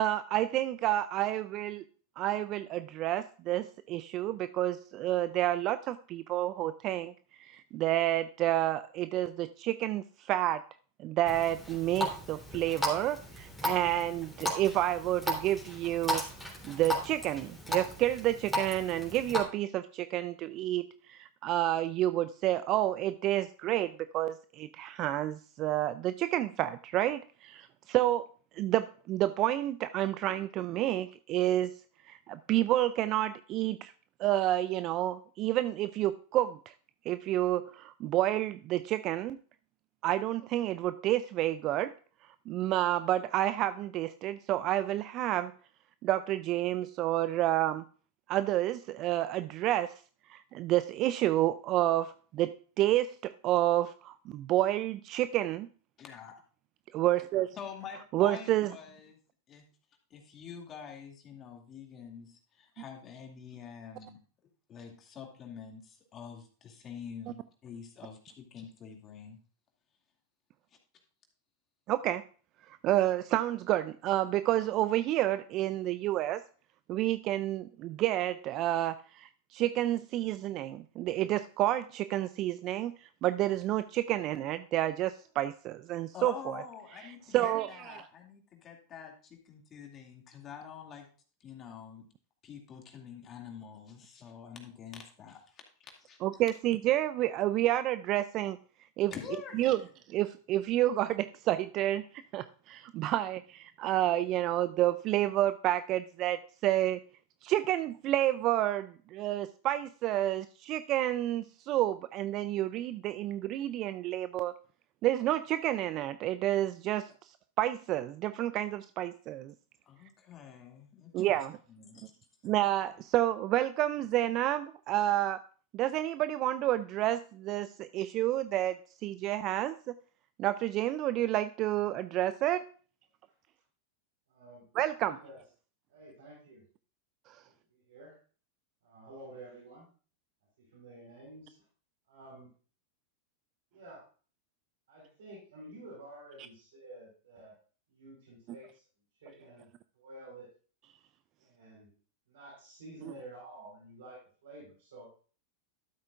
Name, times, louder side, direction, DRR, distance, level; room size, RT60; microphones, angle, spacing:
voice 1, 0.0-1.8 2.2-7.1 7.4-10.6 11.0-16.2 16.6-28.3 28.5-31.7 32.0-33.9 34.2-36.7 37.1-39.4 40.0-41.9 42.5-45.5 46.0-47.8 48.3-50.0 50.3-55.7 56.9-57.5 58.1-58.7 71.9-72.2 72.7-76.4 76.9-86.6 87.3-88.1 96.2-98.6 99.0-99.1 99.5-99.8 100.1-107.0 107.4-114.5 115.0-119.5 121.1-121.6 122.4-125.4 125.7-128.8 129.0-129.7 130.4-132.6 134.7-135.2 137.3-137.4, right 14 dB, 45° right, 13 dB, 0.4 m, -29 dB
Water tap faucet, 11.3-19.4, left 1 dB, ahead, 3.4 m, -36 dB
voice 2, 56.0-56.3 57.6-59.2 59.5-59.6 60.1-64.2 64.7-69.4 86.1-91.1 91.4-92.0 92.4-96.2 99.1-99.7 119.9-121.4 121.7-122.1, left 7 dB, 35° left, 1 dB, 2.4 m, -46 dB
voice 3, 134.3-134.7 135.1-135.4 135.9-136.6 137.7-138.2 138.8-139.9 140.6-141.5 142.1-142.5 143.7-144.0 144.9-147.5 147.9-148.8 149.1-149.7 149.9-150.5 151.4-151.9 152.3-155.1, right 1 dB, 75° right, -5 dB, 4.5 m, -50 dB
12.5 x 7.9 x 2.5 m, 0.40 s
hypercardioid pair, 100°, 0 cm